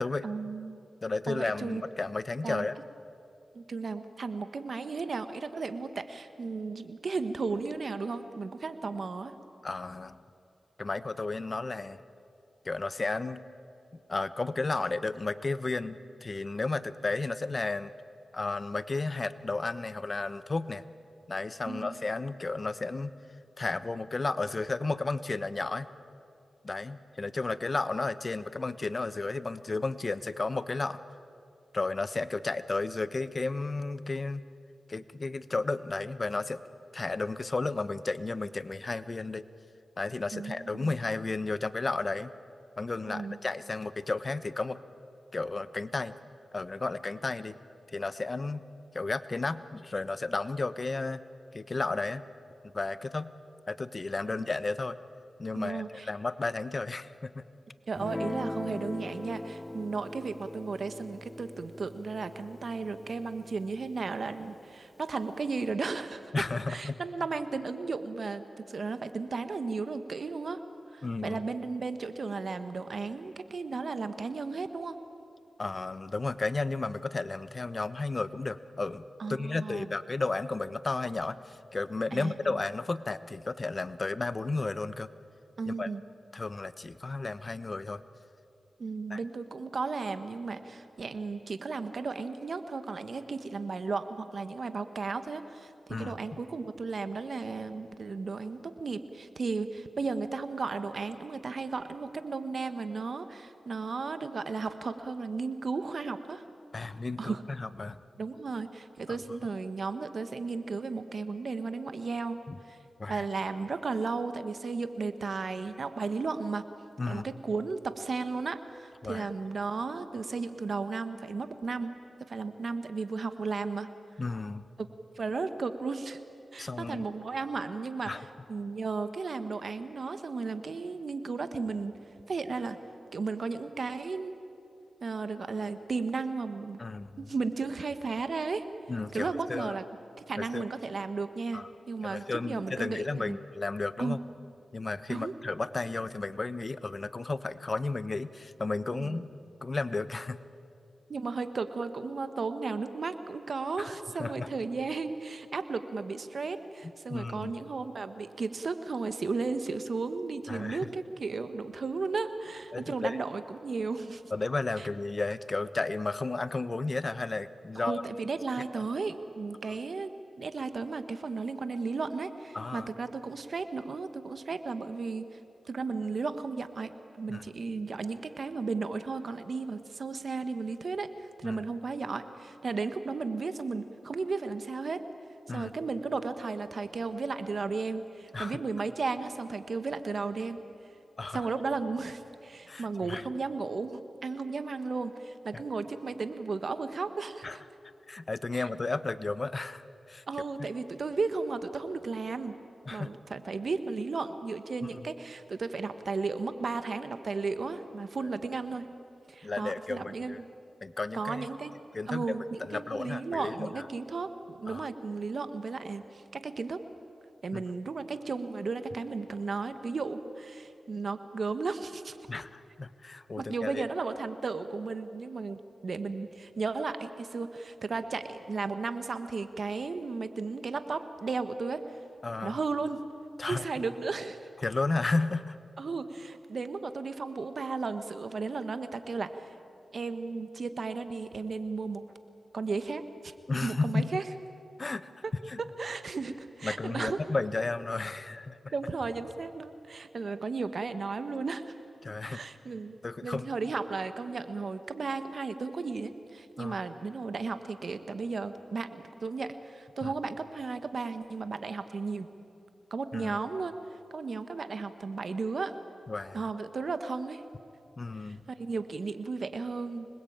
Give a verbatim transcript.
Thú vị. Ờ, Đợt đấy tôi ồ, vậy làm thường mất cả mấy tháng trời làm á. cái thường làm thành một cái máy như thế nào? Ý là có thể mô tả, ừm, cái hình thù nó như thế nào được không? Mình cũng khá là tò mò á. Ờ, cái máy của tôi nó là kiểu nó sẽ ờ, có một cái lọ để đựng mấy cái viên, thì nếu mà thực tế thì nó sẽ là ờ, mấy cái hạt đồ ăn này hoặc là thuốc này. Đấy, xong nó Ừm, sẽ kiểu nó sẽ thả vô một cái lọ, ở dưới sẽ có một cái băng chuyền nhỏ nhỏ ấy. Đấy, thì nói chung là cái lọ nó ở trên và cái băng chuyền nó ở dưới, thì băng dưới băng chuyền sẽ có một cái lọ, rồi nó sẽ kiểu chạy tới dưới cái cái cái cái cái, cái chỗ đựng đấy, và nó sẽ thả đúng cái số lượng mà mình chỉnh, như mình chỉnh mười hai viên đi. Đấy, thì nó sẽ thả ừm, đúng mười hai viên vô trong cái lọ đấy, nó ngừng lại, nó ừm, chạy sang một cái chỗ khác thì có một kiểu cánh tay, ở nó gọi là cánh tay đi, thì nó sẽ kiểu gắp cái nắp, rồi nó sẽ đóng vô cái cái cái lọ đấy á, và kết thúc. Đấy, tôi chỉ làm đơn giản thế thôi, nhưng mà ờ. làm mất ba tháng trời. Trời ơi, ý là không hề đơn giản nha. Nội cái việc mà tôi ngồi đây xong rồi cái tôi tưởng tượng ra là cánh tay rồi cái băng chuyền như thế nào là nó thành một cái gì rồi đó. Nó nó mang tính ứng dụng và thực sự là nó phải tính toán rất là nhiều, rất là kỹ luôn á. Ừ. Vậy là bên bên chỗ trường là làm đồ án các cái đó là làm cá nhân hết đúng không? Ờ, đúng rồi, cá nhân, nhưng mà mình có thể làm theo nhóm hai người cũng được. Ừ, Ờ, tôi nghĩ là tùy vào cái đồ án của mình nó to hay nhỏ ấy. Kiểu mẹ- à, nếu mà cái đồ án nó phức tạp thì có thể làm tới ba bốn người luôn cơ. Nhưng mà ừm. thường là chỉ có làm hai người thôi. Ừm, Đấy. bên tôi cũng có làm nhưng mà dạng chỉ có làm một cái đồ án duy nhất thôi, còn lại những cái kia chỉ làm bài luận hoặc là những cái bài báo cáo thôi á. Thì Ừ. cái đồ án cuối cùng của tôi làm đó là đồ án tốt nghiệp. Thì bây giờ người ta không gọi là đồ án nữa, người ta hay gọi một cách nôm na và nó nó được gọi là học thuật hơn là nghiên cứu khoa học á. À, nghiên cứu khoa học à? Đúng rồi, thì tôi sẽ- thời nhóm tụi tôi sẽ nghiên cứu về một cái vấn đề liên quan đến ngoại giao và Wow. làm rất là lâu tại vì xây dựng đề tài nó là bài lý luận mà, Ừ. là một cái cuốn tập sen luôn á, thì Wow. làm đó từ xây dựng từ đầu năm phải mất một năm, sẽ phải là một năm tại vì vừa học vừa làm mà, Ừ. cực và rất cực luôn. Nó thành Xong. một nỗi ám ảnh nhưng mà nhờ cái làm đồ án đó xong rồi làm cái nghiên cứu đó thì mình phát hiện ra là kiểu mình có những cái ờ, được gọi là tiềm năng mà Ừ. mình chưa khai phá ra ấy, Ừ. kiểu Kiểu rất là hồi bất ngờ xưa, là cái khả hồi năng xưa, mình có thể làm được nha, ờ, nhưng kiểu hồi mà xưa trước giờ mình chưa cứ từng nghĩ nghĩ là mình làm được đúng ừ không? Nhưng mà khi mà đúng thử bắt tay vô thì mình mới nghĩ, ừ, nó cũng không phải khó như mình nghĩ, và mình cũng ừ. cũng làm được. Nhưng mà hơi cực thôi, cũng ờ, tốn nào nước mắt cũng có xong rồi thời gian áp lực mà bị stress, xong Ừ. rồi có những hôm mà bị kiệt sức không rồi xỉu lên xỉu xuống đi truyền À, nước các kiểu đủ thứ luôn á, đấy, nói chung là đánh đấy, đổi cũng nhiều. và đấy bà làm kiểu gì vậy? Kiểu chạy mà không ăn không uống gì hết hả? Hay là do... Ừ, tại vì deadline tới, ừ, cái deadline tới mà cái phần nó liên quan đến lý luận ấy, mà À, thực ra tôi cũng stress nữa, tôi cũng stress là bởi vì thực ra mình lý luận không giỏi, ừ, mình chỉ giỏi những cái cái mà bề nổi thôi, còn lại đi vào sâu xa đi vào lý thuyết ấy thì ừ, là mình không quá giỏi. Nên là đến khúc đó mình viết xong mình không biết viết phải làm sao hết, ừ. xong rồi cái mình cứ nộp cho thầy là thầy kêu viết lại từ đầu đi em, mình viết mười mấy trang á, xong thầy kêu viết lại từ đầu đi em, xong rồi lúc đó là mà ngủ thì không dám ngủ, ăn không dám ăn luôn, là cứ ngồi trước máy tính vừa gõ vừa khóc. Ê, tôi nghe mà tôi áp lực dùm á. Kiểu... Ừ, tại vì tụi tôi viết không mà tụi tôi không được làm, mà phải phải viết và lý luận dựa trên những cái tụi tôi phải đọc tài liệu, mất ba tháng để đọc tài liệu á, mà full là tiếng Anh thôi. là Đó, để phải kiểu đọc mình những cái mình có những có cái những cái kiến thức để ừ, mình những tự cái lập luận lý hả? Mình lý luận, những luận cái hả? kiến thức, đúng Ờ. rồi, lý luận với lại các cái kiến thức để Ừ. mình rút ra cái chung và đưa ra các cái mình cần nói, ví dụ nó gớm lắm. Ủa, Mặc tôi dù nghe bây đi. giờ đó là một thành tựu của mình nhưng mà để mình nhớ lại ngày xưa, thực ra chạy làm một năm xong thì cái máy tính, cái laptop Dell của tôi ấy nó Ờ. hư luôn, không Trời, xài được nữa. thiệt luôn hả? Ừ, đến mức mà tôi đi Phong Vũ ba lần sửa và đến lần đó người ta kêu là em chia tay đó đi, em nên mua một con giấy khác, một con máy khác. Mà cũng hiến hết bệnh cho em rồi. Đúng rồi, chính xác đó, nên là có nhiều cái để nói lắm luôn á. Trời, Ừ. tôi cũng Nên không... hồi đi học là công nhận hồi cấp ba, cấp hai thì tôi không có gì hết. Nhưng Ờ. mà đến hồi đại học thì kể cả bây giờ bạn tôi cũng vậy. Tôi không có bạn cấp hai, cấp ba nhưng mà bạn đại học thì nhiều. Có một Ừ. nhóm luôn, có một nhóm các bạn đại học tầm bảy đứa. Wow. Ờ, và tôi rất là thân ấy. Ừ. Nhiều kỷ niệm vui vẻ hơn.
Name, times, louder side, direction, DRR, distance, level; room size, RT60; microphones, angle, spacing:
voice 1, 0.2-0.8 1.3-1.8 2.4-2.7 3.5-9.3 21.7-22.0 40.3-40.9 43.0-43.4 55.5-56.1 57.9-66.2 66.7-70.6 70.9-75.0 79.2-80.0 82.1-82.6 85.6-86.0 88.8-95.7 96.0-106.4 107.2-107.4 108.2-112.4 112.7-112.8 113.1-116.6 117.1-121.9 122.3-123.9 124.8-124.9 125.2-126.2 126.5-128.1 128.5-132.0 132.3-132.8 133.1-134.3 135.0-136.8 137.2-138.7 139.1-139.8 140.3-141.6 141.9-143.4 144.0-144.2 145.1-145.3 148.9-149.2 151.1-164.2 164.8-164.9 167.7-170.1 170.4-175.3 175.6-185.0 185.5-190.6 191.3-197.6 198.5-198.6 200.3-202.6 202.9-208.9 209.3-210.5 211.1-211.7 212.1-216.8 217.4-222.2 223.4-232.0 232.4-233.0 233.4-234.5 235.8-239.3 239.9-242.0 242.5-244.2 245.6-247.2 248.7-251.7 252.2-253.0 253.2-262.3 262.9-263.7 264.1-265.7 266.3-267.4 268.2-270.1, right 4 dB, 70° right, 9 dB, 1.5 m, -34 dB
voice 2, 1.0-2.8 9.6-10.2 10.8-12.0 12.6-13.4 14.1-17.9 18.3-20.8 21.3-23.1 23.6-25.9 26.6-31.0 31.7-34.4 34.9-36.6 36.9-39.4 40.0-42.3 42.8-44.8 45.3-46.1 46.5-47.6 47.9-48.6 48.9-51.2 51.5-52.2 52.7-53.3 53.7-55.0 55.4-57.4 66.3-67.0 71.0-71.4 75.6-85.1 85.7-85.9 86.3-88.0 89.1-89.2 95.9-96.4 106.7-108.0 109.1-109.2 112.5-112.6 113.0-113.3 117.0-117.3 119.0-119.3 124.2-124.6 126.6-127.1 128.1-128.2 136.8-137.3 138.9-139.7 140.4-140.7 141.5-141.6 142.0-144.2 144.7-149.3 149.6-150.4 153.8-153.9 154.2-154.5 157.1-157.5 160.5-160.8 162.7-163.2 164.3-168.0 168.7-168.8 172.5-172.9 177.3-177.4 181.4-181.6 185.5-185.7 188.3-188.6 191.2-191.5 192.7-193.2 195.5-195.6 197.4-197.6 198.1-200.2 200.6-200.7 202.9-203.1 209.4-210.4 210.8-211.5 211.9-213.8 214.7-214.9 217.5-217.6 222.3-223.8 232.2-232.6 233.4-233.7 234.6-235.6 243.5-244.1 244.8-245.1 245.5-245.6 246.6-248.7 252.0-252.4 253.0-253.5 256.6-256.8 260.0-260.1 263.1-263.4 266.1-266.4 268.0-268.4, left 3 dB, 45° left, 14 dB, 1.1 m, -33 dB
Guitar, 57.9-64.5, left 1 dB, 25° left, 0.5 m, -41 dB
25.5 x 20.5 x 8.9 m, 2.6 s
cardioid pair, 45°, 0 cm